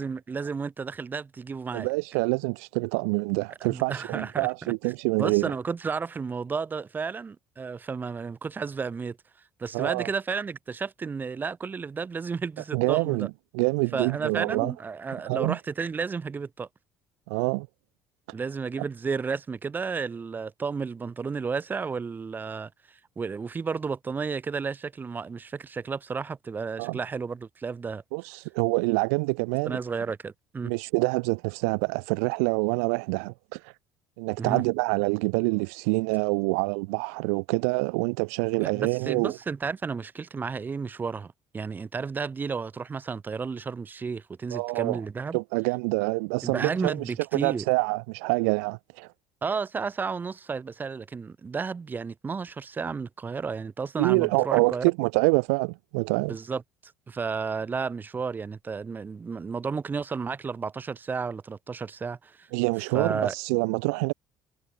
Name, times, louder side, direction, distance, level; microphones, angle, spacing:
voice 1, 0.0-1.9 3.6-4.7 5.2-9.2 9.6-13.3 13.9-16.7 18.3-28.0 29.6-30.7 34.4-34.6 38.6-45.4 46.4-47.6 49.4-54.9 56.3-62.5 62.9-63.3, right 5 dB, 25° right, 0.7 m, -32 dB
voice 2, 1.7-5.5 9.7-10.1 12.7-14.7 15.2-15.6 17.3-17.7 26.8-27.0 28.1-29.8 30.6-33.6 34.2-39.4 44.5-45.0 45.3-47.0 47.4-49.1 54.0-56.4 62.5-64.1, right 33 dB, 90° right, 0.6 m, -26 dB
supercardioid pair, 85°, 7 cm